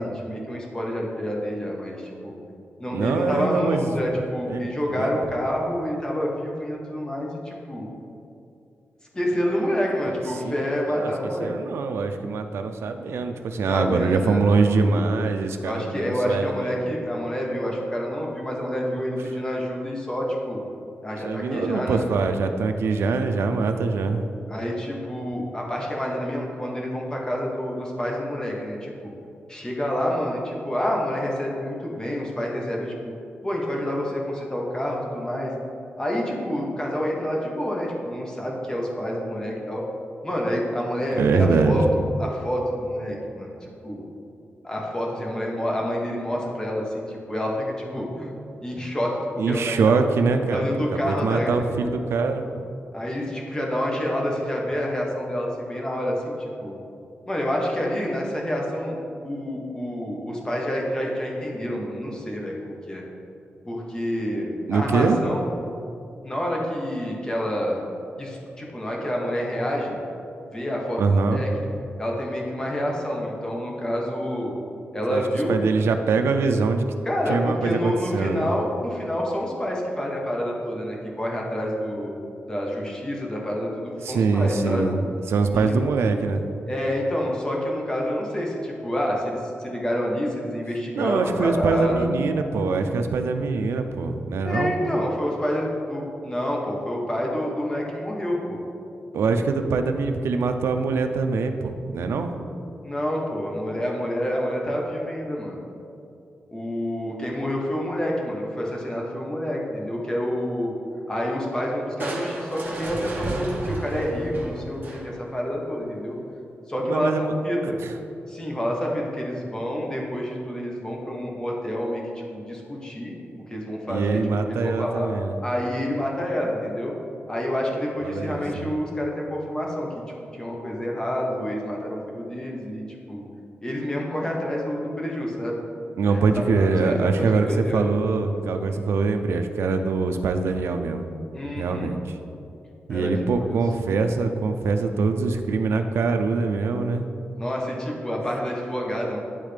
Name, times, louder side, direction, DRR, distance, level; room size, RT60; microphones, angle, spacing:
voice 1, 0.0-2.3 2.8-7.9 9.1-11.5 13.7-14.7 15.6-20.6 21.0-22.0 24.5-28.9 29.5-33.1 33.4-35.5 36.0-39.8 40.2-44.0 44.6-47.6 47.9-49.2 49.5-50.0 50.5-51.5 51.8-51.9 52.9-56.4 56.6-56.8 57.3-59.0 59.2-63.0 63.6-65.4 66.2-67.8 68.2-70.0 70.5-71.5 72.0-74.5 74.9-75.6 77.0-82.2 82.5-84.9 85.5-85.7 86.7-92.1 94.4-98.6 102.8-105.6 106.5-110.7 111.1-116.2 116.7-117.1 117.4-117.8 118.3-122.0 122.3-123.1 123.5-124.2 124.6-125.1 125.4-126.9 127.3-129.9 130.3-133.2 133.6-135.6 136.1-137.0 137.5-137.9 141.3-141.9 142.9-143.1 143.4-143.6 147.4-149.2, equal, 20° left, -2 dB, 1.0 m, -28 dB
voice 2, 2.9-4.0 4.5-5.2 10.4-11.1 11.4-16.8 21.2-24.2 41.2-41.8 49.4-50.6 50.9-52.4 64.7-65.2 71.0-71.4 75.1-75.2 75.5-76.9 77.3-78.5 84.0-86.4 90.9-94.7 99.1-102.3 116.8-117.3 117.6-117.9 123.9-125.4 128.0-128.7 136.0-141.0 141.6-142.2 142.9-147.1, right 4 dB, 85° right, 7 dB, 0.4 m, -23 dB
Crushing, 112.0-115.4, right 2 dB, 50° right, 1.0 m, -32 dB
9.7 x 3.6 x 3.3 m, 2.6 s
wide cardioid pair, 120°, 4 cm